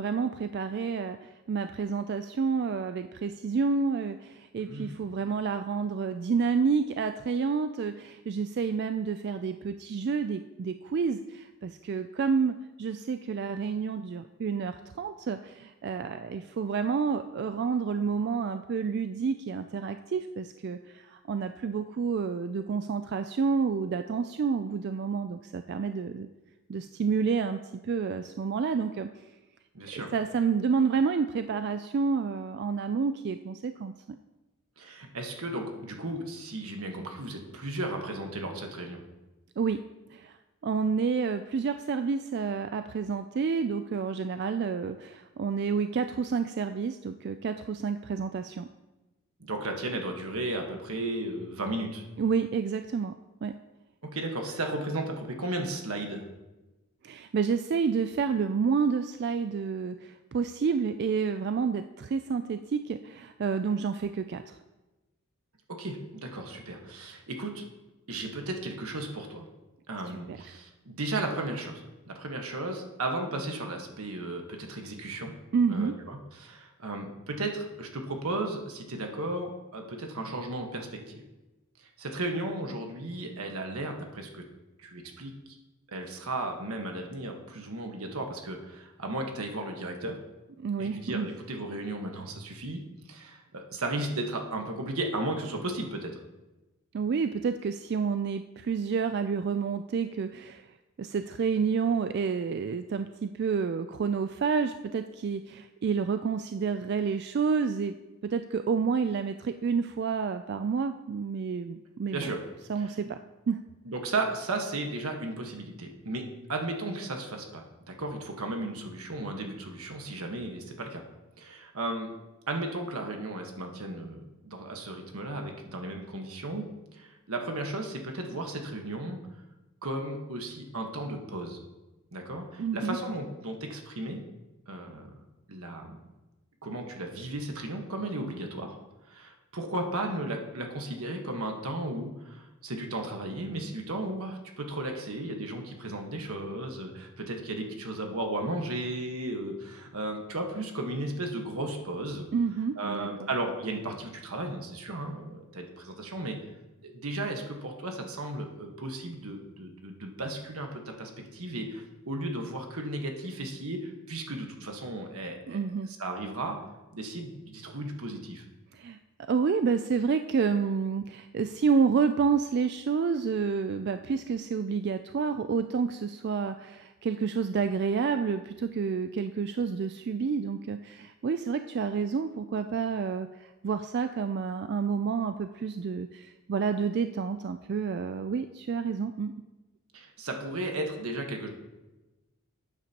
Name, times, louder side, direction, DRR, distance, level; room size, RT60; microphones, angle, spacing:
voice 1, 0.0-26.3 26.7-29.1 29.9-34.2 39.6-39.8 40.1-40.4 40.6-48.7 52.2-53.1 53.4-53.5 57.0-64.6 70.3-70.6 75.5-75.9 90.6-91.3 96.9-100.6 101.0-108.0 108.2-112.3 112.7-113.2 113.5-113.6 132.6-133.0 152.3-153.1 165.5-165.9 168.7-169.0 169.3-189.3, right 5 dB, 50° right, 9 dB, 0.3 m, -29 dB
voice 2, 4.6-5.0 29.7-30.1 34.8-39.0 49.4-52.0 54.0-56.2 65.7-67.6 68.1-69.4 69.9-75.3 75.7-81.2 81.8-84.4 84.8-85.3 85.9-90.2 90.8-92.8 93.1-96.2 112.1-112.4 112.8-112.9 113.8-121.0 121.4-122.2 122.5-129.2 129.8-131.6 132.1-134.2 134.7-135.1 135.5-136.0 136.6-138.8 139.1-152.3 152.8-156.4 156.8-165.6 166.0-166.6 166.9-168.4 189.9-191.5, right 2 dB, 85° right, 3 dB, 1.4 m, -35 dB
12.0 x 9.0 x 2.9 m, 1.1 s
head